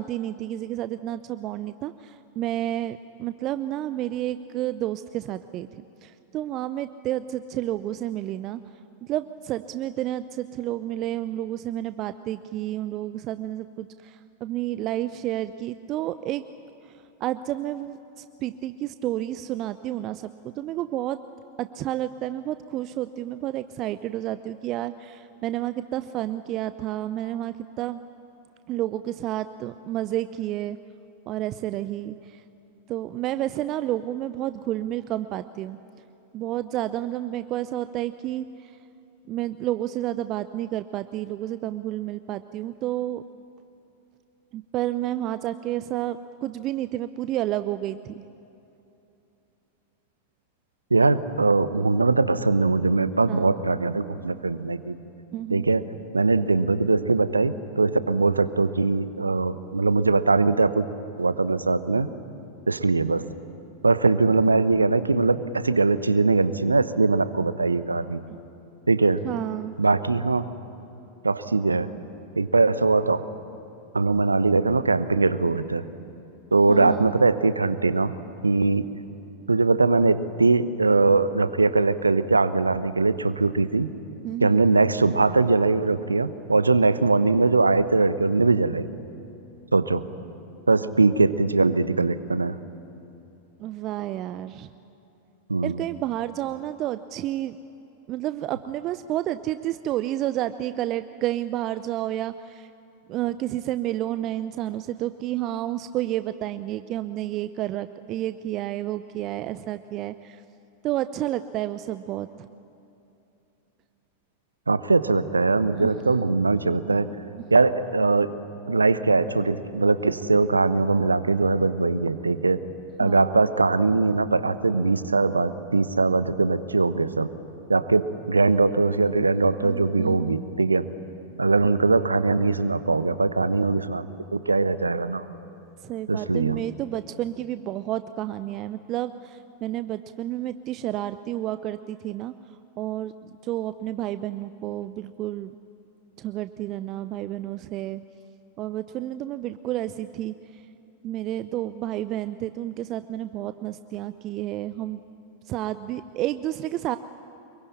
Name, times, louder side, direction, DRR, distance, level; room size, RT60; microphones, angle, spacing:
voice 1, 0.0-5.7 6.0-8.6 9.0-16.4 16.8-21.2 21.6-28.0 28.7-30.8 31.3-32.4 32.9-35.8 36.3-38.8 39.3-43.2 44.5-48.2 52.4-52.5 53.3-53.5 55.3-55.7 69.2-69.8 76.7-77.1 84.2-84.6 90.8-90.9 93.6-94.7 95.6-97.6 98.1-102.7 103.1-110.4 110.8-112.5 115.7-115.9 123.0-123.5 129.6-130.4 135.8-145.5 146.2-148.0 148.6-150.6 151.0-155.0 155.5-157.0, right 13 dB, 35° right, 13 dB, 0.6 m, -30 dB
voice 2, 50.9-55.0 55.5-55.8 56.1-60.9 61.2-62.1 62.7-63.2 63.8-68.2 68.9-69.2 69.8-70.5 71.2-71.9 72.4-73.2 73.9-75.8 76.5-78.1 78.4-78.9 79.5-83.9 84.4-88.9 89.7-90.0 90.7-92.6 95.5-95.8 114.7-117.1 117.5-118.3 118.7-122.6 123.0-127.3 127.7-130.8 131.4-135.2 136.1-136.6, right 3 dB, 80° right, 15 dB, 1.0 m, -21 dB
26.5 x 22.5 x 10.0 m, 2.8 s
figure-of-eight pair, 90°, 0 cm